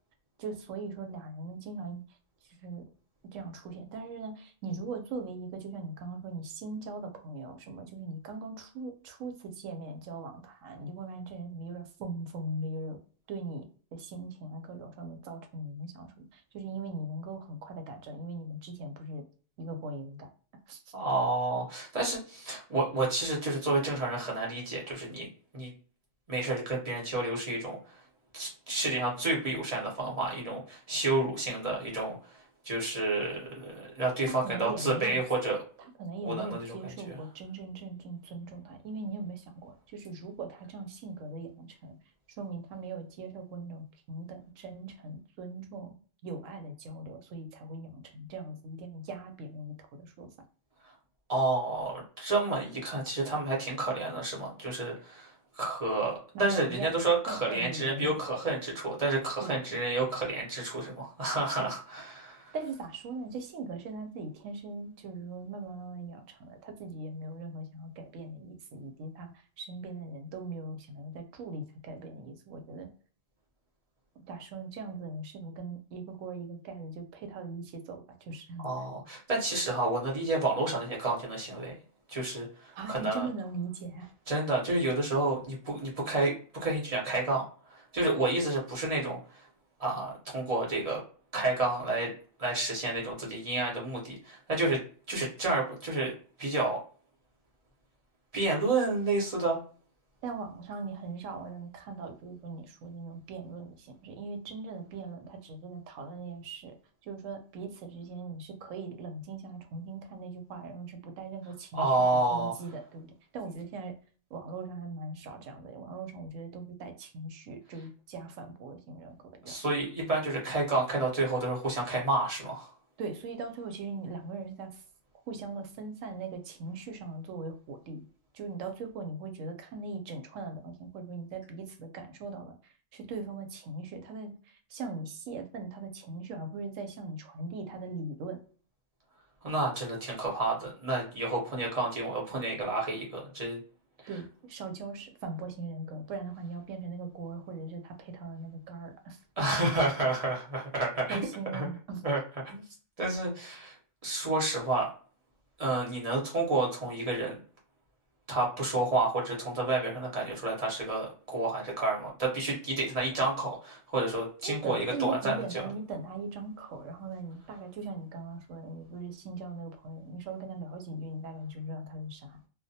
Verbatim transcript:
就所以说俩人呢经常就是这样出现。但是呢，你如果作为一个就像你刚刚说你新交的朋友，什么就是你刚刚初初次见面交往谈，你就会发现这人怎么有点疯疯的，有点对你的心情啊各种上面造成影响什么，就是因为你能够很快的感知，因为你们之前不是一个过一个感。哦，但是我我其实就是作为正常人很难理解，就是你你没事跟别人交流是一种世界上最不友善的方法，一种羞辱性的一种，就是让对方感到自卑或者他可能也无能的那种没有接感觉。受过真真正正尊重他，因为你有没有想过，就是如果他这样性格的养成，说明他没有接受过那种平等、真诚、尊重、有爱的交流，所以才会养成这样子一定要压别人一头的说法。哦，这么一看，其实他们还挺可怜的，是吗？就是可，但是人家都说可怜之人必有可恨之处，但是可恨之人也有可怜之处，是吗？但是咋说呢？这性格是他自己天生，就是说慢慢慢慢养成的，他自己也没有任何想要改变的意思，以及他身边的人都没有想要再助力他改变的意思。我觉得咋说呢？这样子的人是不是跟一个锅儿一个盖的就配套的一起走吧？就是哦，但其实哈，我能理解网络上那些杠精的行为，就是啊，可能你真的能理解？真的就是有的时候你不你不开不开心就想开杠，就是我意思是不是那种啊、通过这个开杠来来实现那种自己阴暗的目的，那就是就是正儿就是比较辩论类似的。在网上你很少能看到，就是说你说的那种辩论的形式，因为真正的辩论，它只是在讨论那件事，就是说彼此之间你是可以冷静下来重新看那句话，然后是不带任何情绪和攻哦，击的，对不对？但我觉得现在网络上还蛮少这样的，网络上我觉得都是带情绪，就是加反驳性人格的这样。所以一般就是开杠开到最后都是互相开骂，是吗？对，所以到最后其实你两个人是在互相的分散那个情绪上的作为火力，就是你到最后你会觉得看那一整串的聊天，或者说你在彼此的感受到的是对方的情绪，他在向你泄愤他的情绪，而不是在向你传递他的理论。那真的挺可怕的。那以后碰见杠精，我要碰见一个拉黑一个，真对，少交是反驳型人格，不然的话你要变成那个锅儿，或者是他配套的那个杆儿了，开心吗？但是说实话，嗯、你能通过从一个人他不说话，或者从他外表上能感觉出来他是个锅还是盖儿吗？他必须你得跟他一张口，或者说不等经过一个短不一不等，暂的交流。你等他一张口，然后呢，你大概就像你刚刚说的，你不是新交那个朋友，你稍微跟他聊几句，你大概就知道他是啥。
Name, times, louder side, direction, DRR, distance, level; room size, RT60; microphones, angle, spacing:
voice 1, 0.4-2.0 2.6-2.8 3.3-13.0 13.3-13.7 13.9-19.2 19.6-20.3 20.7-20.8 34.4-35.2 36.0-42.0 42.4-46.0 46.2-50.3 56.3-57.0 57.3-58.2 59.4-59.8 61.6-61.7 62.5-72.9 74.2-78.7 82.7-84.1 100.2-106.8 107.0-111.9 112.3-113.9 114.3-119.2 119.4-119.6 123.0-124.8 125.3-128.0 128.3-132.6 132.9-138.4 144.1-149.2 151.1-152.0 164.4-172.4, right 3 dB, 90° right, 6 dB, 1.0 m, -40 dB
voice 2, 20.9-25.7 26.3-28.0 28.3-32.2 32.6-35.6 36.3-36.8 37.0-37.1 51.3-55.3 55.5-62.5 78.6-81.7 82.1-83.3 84.3-87.4 87.7-89.4 89.8-91.0 91.3-92.1 92.4-94.8 95.1-96.1 96.4-96.8 98.3-99.6 111.7-112.5 119.5-122.7 139.4-143.6 149.4-151.3 151.5-151.7 152.0-152.2 152.4-152.6 153.0-153.7 154.0-154.9 155.6-157.4 158.3-165.4, right 2 dB, 35° right, -2 dB, 0.8 m, -30 dB
2.2 x 2.1 x 2.6 m, 0.42 s
omnidirectional pair, 1.3 m